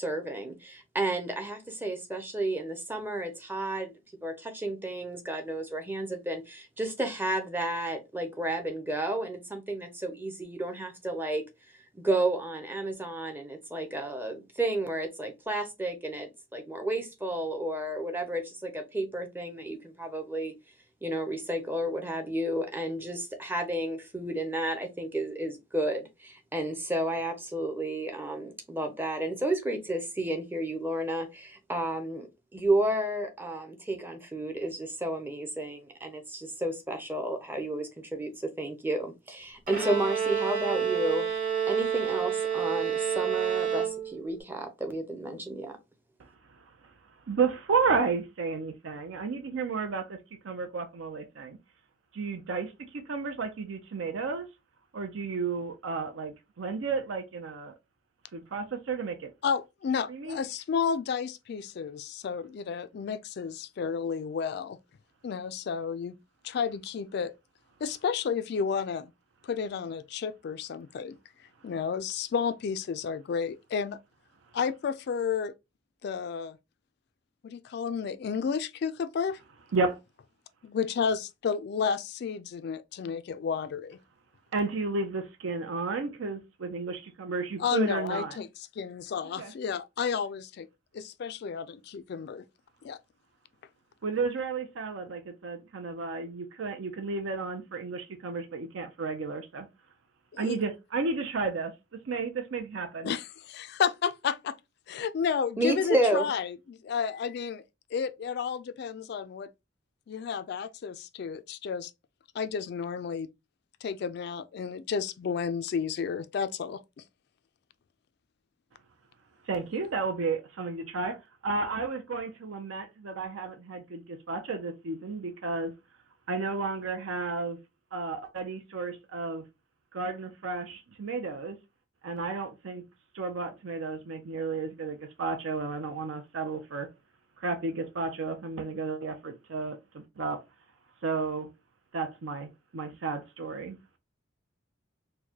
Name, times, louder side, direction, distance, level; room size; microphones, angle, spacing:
voice 1, 0.0-3.9 4.2-11.4 11.9-20.5 21.0-41.3 41.7-45.8 105.6-106.3, right 1 dB, 10° right, 0.5 m, -32 dB
Bowed string instrument, 39.7-44.4, right 8 dB, 40° right, 1.4 m, -29 dB
voice 2, 46.2-46.6 47.3-50.2 50.4-51.6 52.1-54.5 54.9-57.7 58.3-59.3 60.1-60.4 79.7-80.0 84.5-88.4 89.4-89.5 94.0-99.7 100.4-103.1 119.5-125.7 126.3-127.6 127.9-129.4 129.9-131.6 132.0-132.8 133.1-136.9 137.4-140.4 141.0-141.5 141.9-143.8, right 4 dB, 75° right, 0.5 m, -32 dB
voice 3, 59.4-64.8 65.2-66.1 66.4-67.3 67.8-69.1 69.4-71.2 71.6-74.0 74.5-75.5 76.0-76.6 77.4-79.4 80.6-84.0 87.6-88.5 88.8-90.7 90.9-92.4 92.8-93.0 100.3-100.6 103.0-104.6 104.9-107.6 107.9-109.5 110.1-111.9 112.3-113.3 113.8-117.0, left 6 dB, 55° left, 0.3 m, -32 dB
4.5 x 2.1 x 2.8 m
head